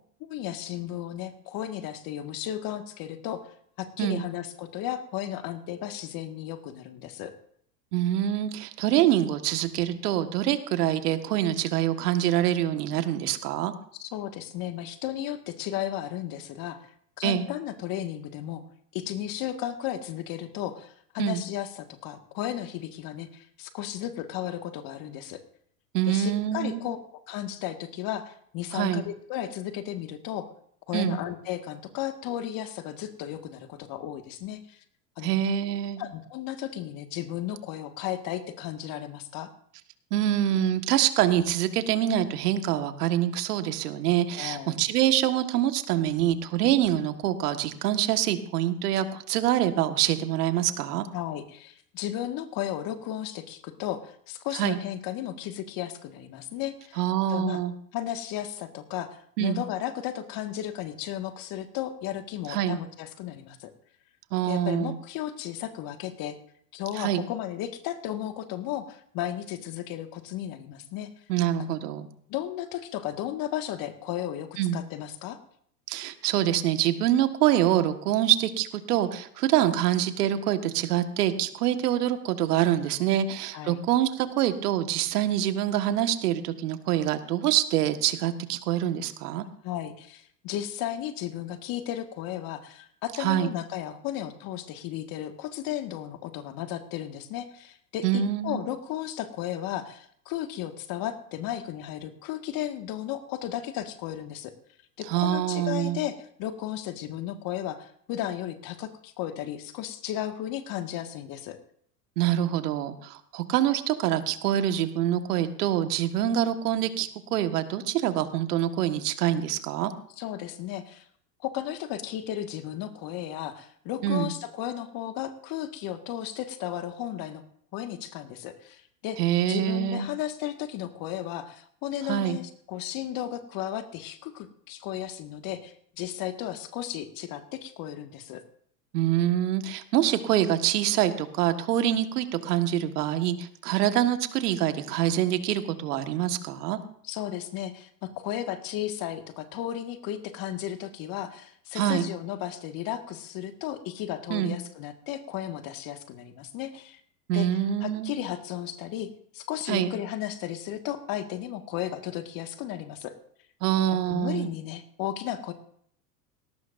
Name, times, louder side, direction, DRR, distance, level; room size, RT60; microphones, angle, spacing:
voice 1, 0.2-7.4 14.0-16.8 17.2-18.6 18.9-25.4 26.1-27.0 27.3-30.5 30.9-34.8 35.2-35.3 36.0-39.5 44.3-44.8 51.1-57.0 57.3-57.6 57.9-63.7 64.5-66.4 66.7-71.1 71.6-71.8 72.3-74.5 74.7-75.4 83.5-83.8 89.6-104.5 105.0-111.6 120.2-121.1 121.4-127.4 127.7-129.2 129.5-138.4 147.0-157.0 157.3-157.5 157.8-159.1 159.3-163.1 164.1-165.5, left 12 dB, 45° left, 7 dB, 1.9 m, -34 dB
voice 2, 7.9-13.7 17.2-17.4 21.2-21.4 25.9-26.8 28.7-29.0 30.9-31.2 35.2-36.0 40.1-51.1 54.5-54.8 57.0-57.7 59.4-59.6 62.5-62.8 64.3-65.0 66.9-67.2 71.3-72.1 74.6-74.8 75.9-89.5 93.2-93.5 98.0-98.6 105.1-106.0 112.2-119.9 124.0-124.3 129.2-130.1 132.1-132.4 138.9-146.8 151.7-152.1 154.3-154.6 157.3-158.1 159.7-159.9 163.6-164.5, right 11 dB, 65° right, 8 dB, 1.8 m, -25 dB
19.5 x 17.5 x 2.7 m, 0.63 s
hypercardioid pair, 100°, 49 cm